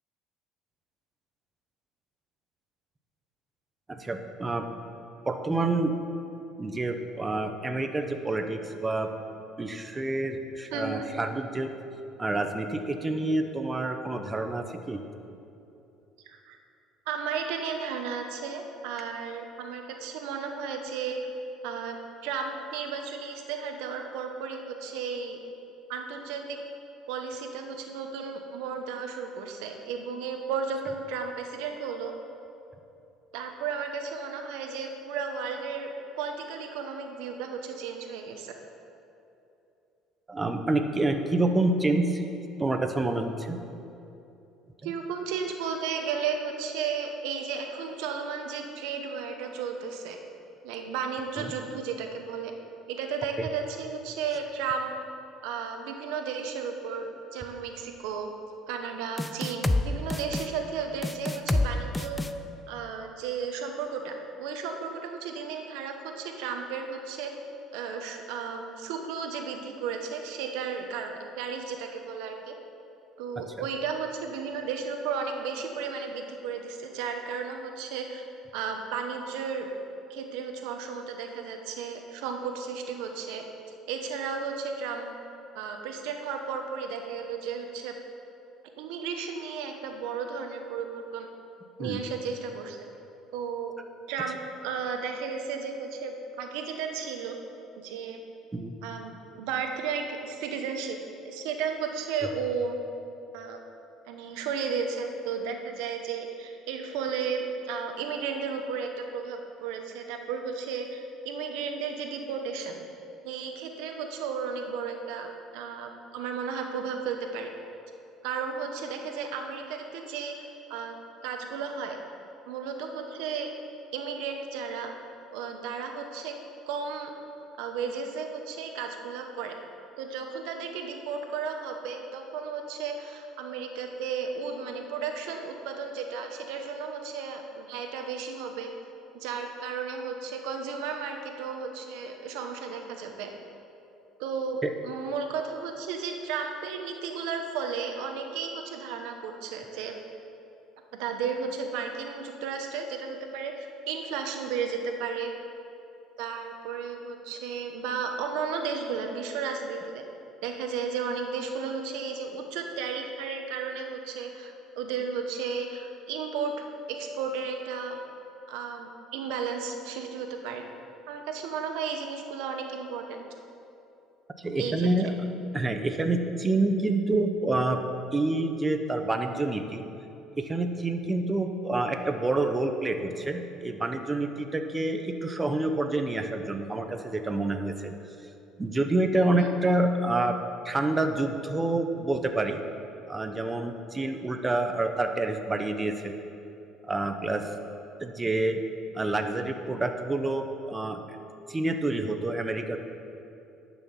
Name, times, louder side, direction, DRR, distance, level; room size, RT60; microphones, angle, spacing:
voice 1, 3.9-4.6 5.2-6.0 6.6-9.1 9.6-11.7 12.2-15.0 40.3-42.2 42.6-43.6 44.8-44.9 51.4-51.5 53.4-53.5 91.8-92.0 98.5-98.8 144.6-144.7 174.4-175.1 175.5-177.8 178.1-179.8 180.4-187.9 188.6-190.4 190.6-192.6 193.1-196.2 196.8-197.5 198.0-198.6 198.9-201.0 201.5-202.8, right 2 dB, 15° right, 6 dB, 0.9 m, -28 dB
voice 2, 10.7-11.0 16.3-16.6 17.1-21.2 21.6-25.4 25.9-26.6 27.1-32.1 33.3-35.9 36.2-38.5 44.8-50.2 50.6-52.5 52.9-54.9 55.4-58.3 58.7-62.2 62.7-67.3 67.7-72.5 73.2-78.2 78.5-79.7 80.1-83.4 83.9-85.1 85.5-87.9 88.8-91.3 91.8-92.8 93.3-93.7 94.1-97.4 97.8-98.2 98.8-101.0 101.2-102.8 103.3-103.6 104.1-112.8 113.2-117.5 118.2-121.0 121.2-122.0 122.5-123.5 123.9-124.9 125.3-126.3 126.7-127.1 127.6-129.6 130.0-138.7 139.1-143.3 144.2-149.9 150.9-155.3 156.2-160.0 160.4-168.0 168.5-170.7 171.1-173.2 174.6-174.9 189.1-189.5, right 6 dB, 90° right, 4 dB, 1.1 m, -34 dB
sound 1, 59.2-59.8 60.1-60.5 61.0-61.7 61.9-62.3, left 2 dB, 10° left, 0.5 m, -26 dB
11.0 x 6.2 x 7.3 m, 2.8 s
cardioid pair, 110°, 0 cm